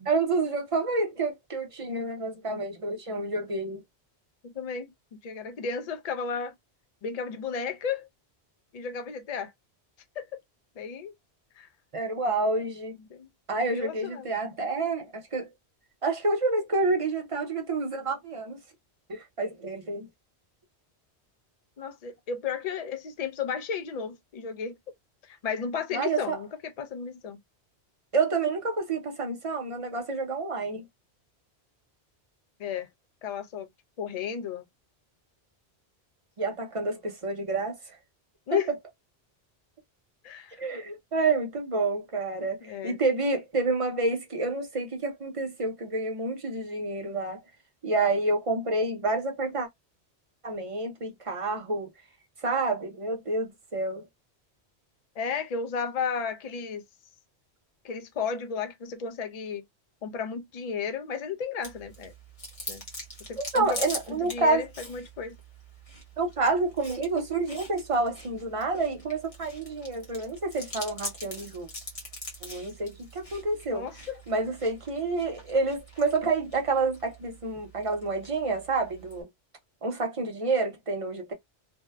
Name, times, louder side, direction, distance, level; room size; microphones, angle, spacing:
voice 1, 0.0-3.8 11.9-12.9 13.5-15.5 16.0-18.6 19.1-20.1 25.9-26.4 28.1-30.8 36.4-38.0 38.5-38.6 40.6-47.4 47.8-49.7 50.4-51.9 52.4-54.1 63.4-64.7 66.2-71.7 72.4-73.9 74.3-79.3 79.8-81.3, right 3 dB, 35° right, 0.6 m, -28 dB
voice 2, 4.4-6.5 7.0-8.1 8.7-9.5 10.2-10.4 10.8-11.1 11.6-11.7 13.1-13.3 13.7-14.3 21.8-24.8 25.2-27.4 32.6-32.9 33.2-33.7 34.0-34.6 38.5-38.7 40.2-40.6 42.6-43.0 55.2-56.8 57.8-59.6 60.0-62.1 62.7-62.8 63.3-63.8 64.3-65.4 73.7-74.2, left 6 dB, 50° left, 0.4 m, -33 dB
Chewing mastication, 61.6-79.2, left 1 dB, 35° left, 0.8 m, -43 dB
2.7 x 2.0 x 2.2 m
omnidirectional pair, 1.1 m